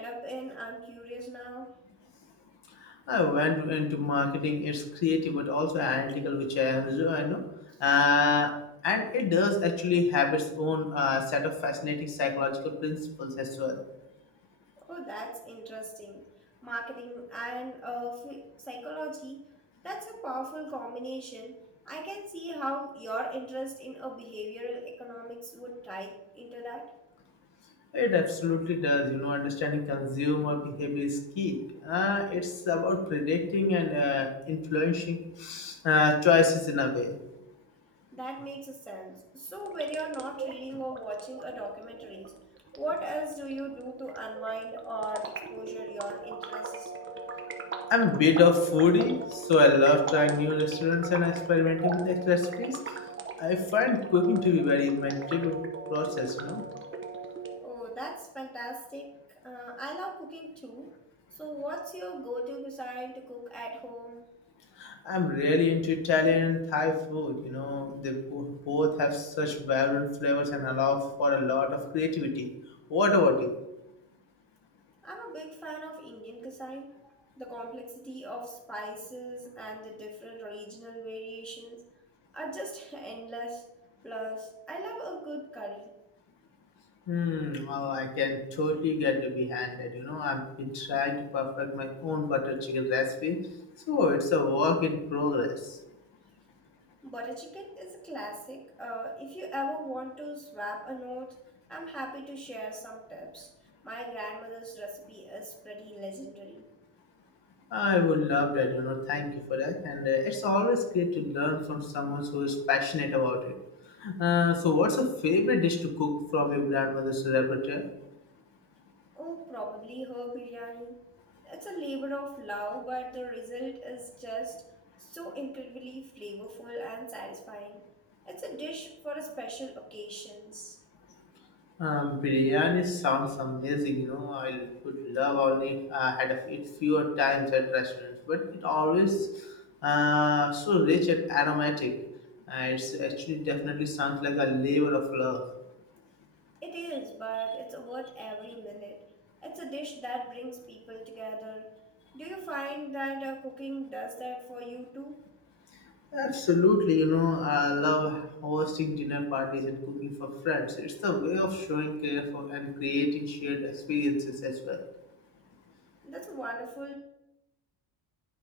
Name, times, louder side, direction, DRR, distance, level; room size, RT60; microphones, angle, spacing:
voice 1, 0.0-1.7 14.8-16.2 16.6-19.4 19.8-21.5 21.8-26.9 38.1-42.3 42.8-46.9 57.6-60.9 61.3-64.2 75.0-81.8 82.3-83.6 84.0-85.9 97.0-101.4 101.7-103.5 103.8-106.7 119.1-120.9 121.4-124.6 125.0-127.8 128.3-130.8 146.6-149.0 149.4-151.7 152.1-155.2 166.0-166.9, right 1 dB, ahead, -3 dB, 1.3 m, -39 dB
voice 2, 2.8-7.4 7.8-8.5 8.8-13.8 27.9-37.2 47.9-53.1 53.4-55.6 55.9-56.6 64.8-72.5 72.9-73.5 87.1-93.4 93.9-95.8 107.7-113.5 114.0-117.9 131.8-141.9 142.5-145.4 156.1-164.8, left 3 dB, 60° left, 4 dB, 1.7 m, -27 dB
Filterpinged Mallet, 39.6-57.6, right 4 dB, 25° right, 1.0 m, -39 dB
10.5 x 5.0 x 5.1 m, 0.91 s
cardioid pair, 140°, 48 cm